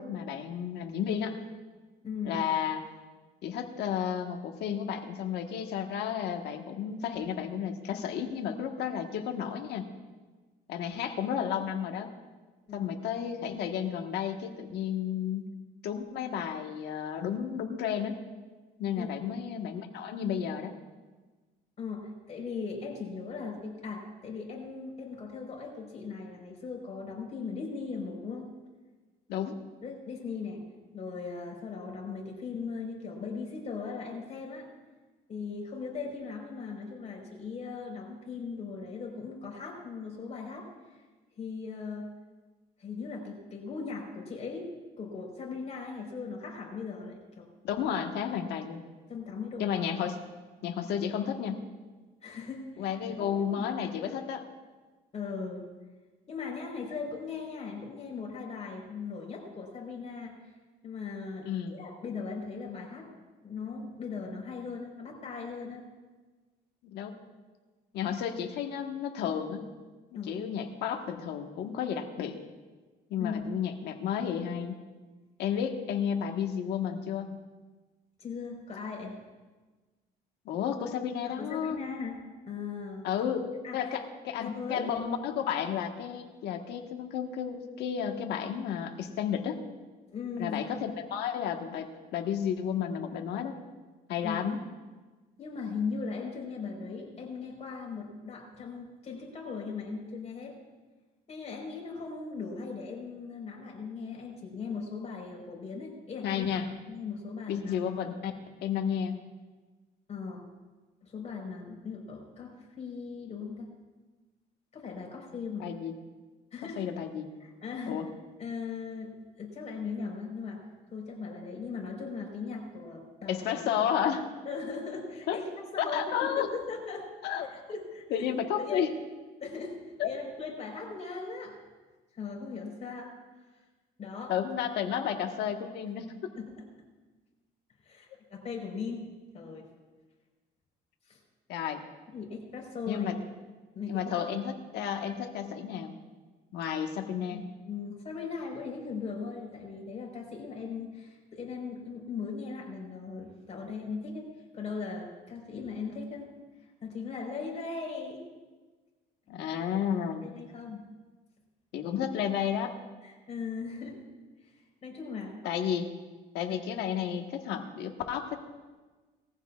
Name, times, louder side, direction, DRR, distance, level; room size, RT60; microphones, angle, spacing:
voice 1, 0.0-1.4 2.2-2.8 3.4-9.9 10.7-12.1 12.7-15.5 15.8-18.1 18.8-20.7 29.3-29.6 47.6-48.8 49.6-50.2 50.6-51.6 52.8-54.4 61.4-61.8 66.9-67.1 67.9-69.6 70.3-72.3 73.1-74.8 75.4-77.4 80.4-81.8 83.0-83.4 83.7-89.6 90.4-93.6 94.1-94.6 106.2-106.7 107.5-108.3 108.6-109.2 115.6-115.9 116.8-117.3 117.9-118.0 123.3-124.3 125.3-125.4 125.9-126.5 127.2-127.5 128.1-128.9 130.0-130.1 134.3-136.1 141.5-141.8 142.9-143.1 143.9-145.9 146.5-147.4 159.3-160.3 161.7-162.7 165.4-165.9 166.3-168.4, left 8 dB, 80° left, 4 dB, 1.4 m, -32 dB
voice 2, 2.0-2.5 12.7-12.9 18.9-19.3 21.8-28.5 29.8-30.6 30.9-34.7 35.3-40.7 41.4-42.1 42.8-44.7 45.0-47.5 49.1-49.8 52.2-52.9 53.2-53.6 55.1-55.7 56.3-60.3 60.8-63.1 63.4-65.8 68.0-68.2 70.1-70.4 73.2-73.5 78.2-79.1 81.3-83.3 83.6-83.8 84.4-84.9 90.1-90.6 94.2-94.4 95.4-100.5 101.3-106.5 106.9-107.7 110.1-110.4 111.0-113.7 114.7-115.7 116.5-116.9 117.4-118.0 118.4-119.1 119.4-120.6 120.9-123.5 124.4-127.1 127.3-128.3 128.6-128.9 129.4-131.6 132.1-133.1 134.0-134.3 136.3-136.6 137.8-139.1 139.3-139.7 141.1-141.2 142.1-143.1 143.7-144.2 147.3-156.3 156.8-158.2 159.5-159.8 160.2-160.8 163.0-164.0 164.4-164.5 164.8-165.3 166.5-166.6, left 5 dB, 40° left, -1 dB, 4.5 m, -38 dB
21.0 x 15.0 x 2.4 m, 1.3 s
cardioid pair, 110°, 17 cm